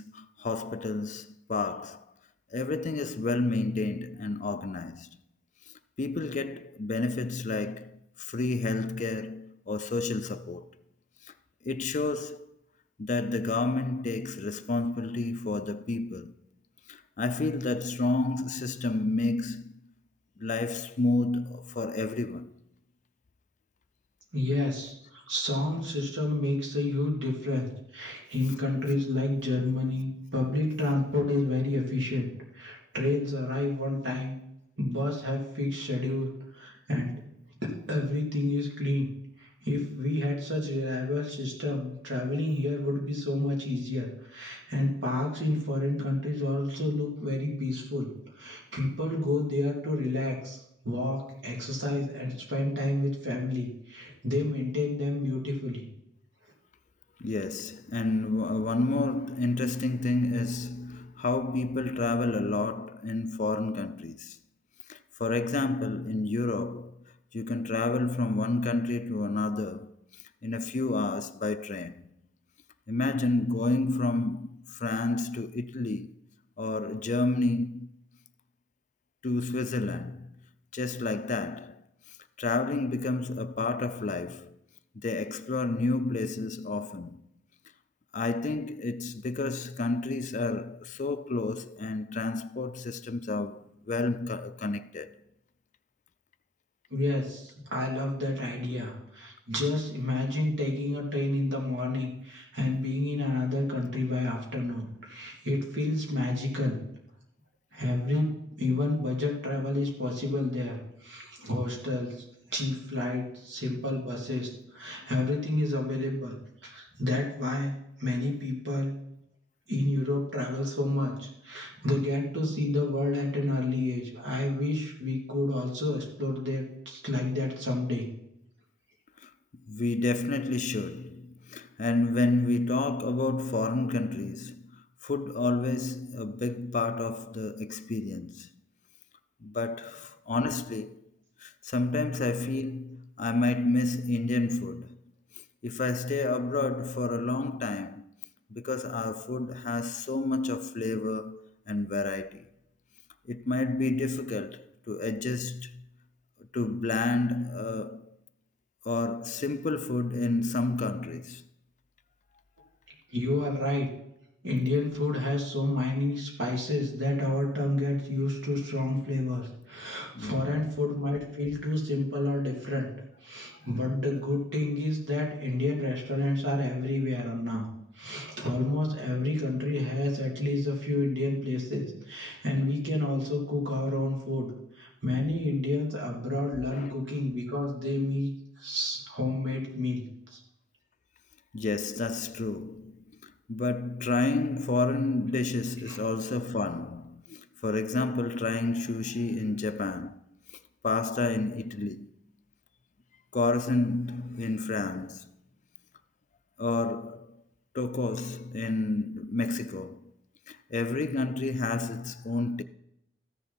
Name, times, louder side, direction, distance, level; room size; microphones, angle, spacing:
voice 1, 0.0-2.0 2.5-5.1 6.0-10.7 11.2-11.3 11.6-12.5 13.0-16.3 16.9-19.8 20.4-22.5 57.2-64.4 64.9-67.0 67.3-69.9 70.4-72.1 72.9-76.1 76.6-77.9 79.2-80.3 80.7-81.8 82.4-84.6 85.0-87.2 88.1-95.2 129.2-129.3 129.7-138.5 139.4-141.0 141.4-145.0 145.6-148.1 148.5-152.5 153.3-155.8 156.5-158.1 158.8-161.4 170.1-170.6 186.6-186.9 191.5-200.2 200.8-202.1 203.3-205.3 206.6-207.4 207.7-210.1 210.5-212.6, left 3 dB, 40° left, 0.5 m, -30 dB
voice 2, 24.3-34.3 34.8-37.1 37.6-39.1 39.4-48.1 48.3-55.9 96.9-106.8 107.7-112.2 112.5-116.4 116.6-117.7 118.0-118.9 119.7-128.1 163.1-163.9 164.4-172.9 173.2-177.7 177.9-188.3 188.6-190.0 190.3-190.4 195.9-196.0, left 2 dB, 80° right, 3.0 m, -30 dB
14.0 x 6.8 x 4.4 m
head